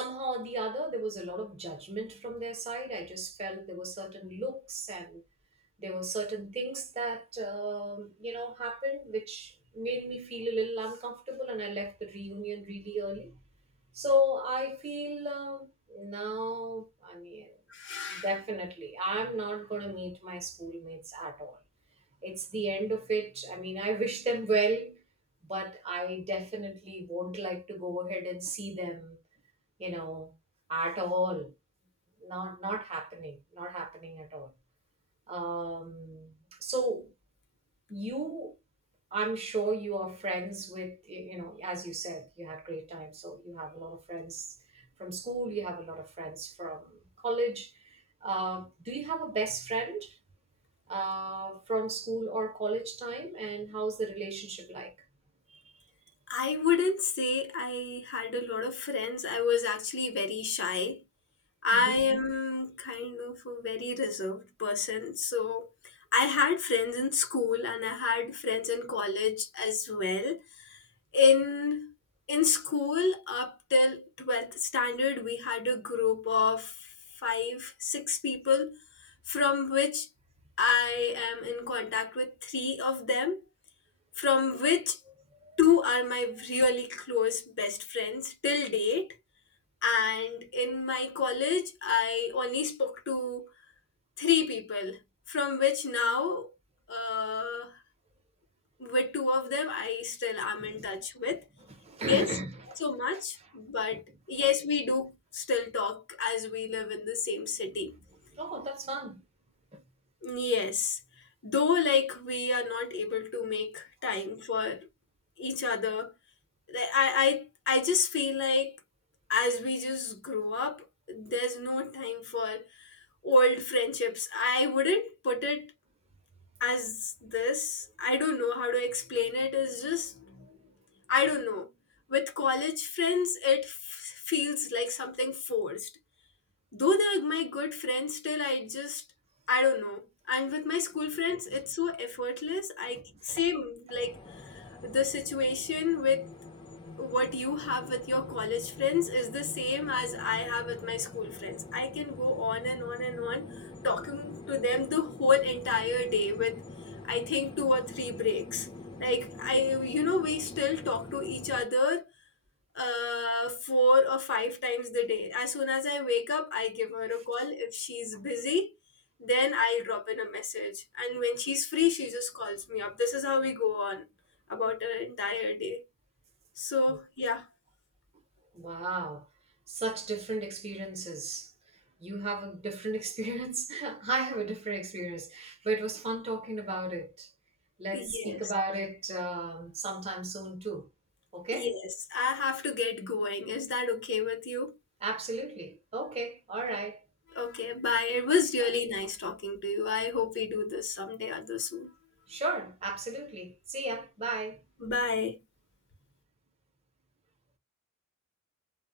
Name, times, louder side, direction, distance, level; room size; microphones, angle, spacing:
voice 1, 0.0-5.2 5.8-13.4 13.9-17.6 18.1-21.6 22.2-25.0 25.4-29.2 29.8-30.3 30.7-31.5 32.2-34.5 35.3-37.1 37.9-38.5 39.1-44.5 44.7-50.2 50.9-54.9 55.5-55.6 61.7-62.0 85.4-85.6 100.6-100.8 101.8-102.8 103.9-104.0 107.6-107.7 108.3-109.2 109.7-109.8 141.5-141.6 143.3-143.4 168.1-168.2 176.9-177.0 178.5-179.3 179.7-181.5 182.0-187.3 187.8-190.9 191.3-191.7 195.0-197.0 198.6-198.7 202.3-204.6, right 1 dB, 30° right, 0.5 m, -35 dB
voice 2, 17.7-18.3 56.3-61.0 61.6-65.7 66.1-70.8 71.1-71.9 72.3-76.9 77.2-78.7 79.3-80.1 80.6-83.4 84.2-85.0 85.6-89.1 89.8-93.5 94.2-95.0 95.3-96.5 96.9-97.8 98.8-101.4 102.0-102.3 102.8-104.0 104.3-108.0 110.2-111.0 111.4-114.9 115.4-116.1 116.7-118.8 119.3-123.0 123.2-125.7 126.6-130.5 131.1-131.7 132.1-135.9 136.7-139.0 139.5-144.2 144.5-146.3 147.0-156.6 157.1-158.7 159.0-162.0 162.7-168.7 169.2-174.0 174.5-175.8 176.6-177.5 187.9-188.4 191.5-194.7 197.3-201.9 204.8-205.4, left 4 dB, 55° left, 0.7 m, -29 dB
sound 1, 143.9-161.6, left 2 dB, 25° left, 0.4 m, -45 dB
2.0 x 2.0 x 3.7 m
head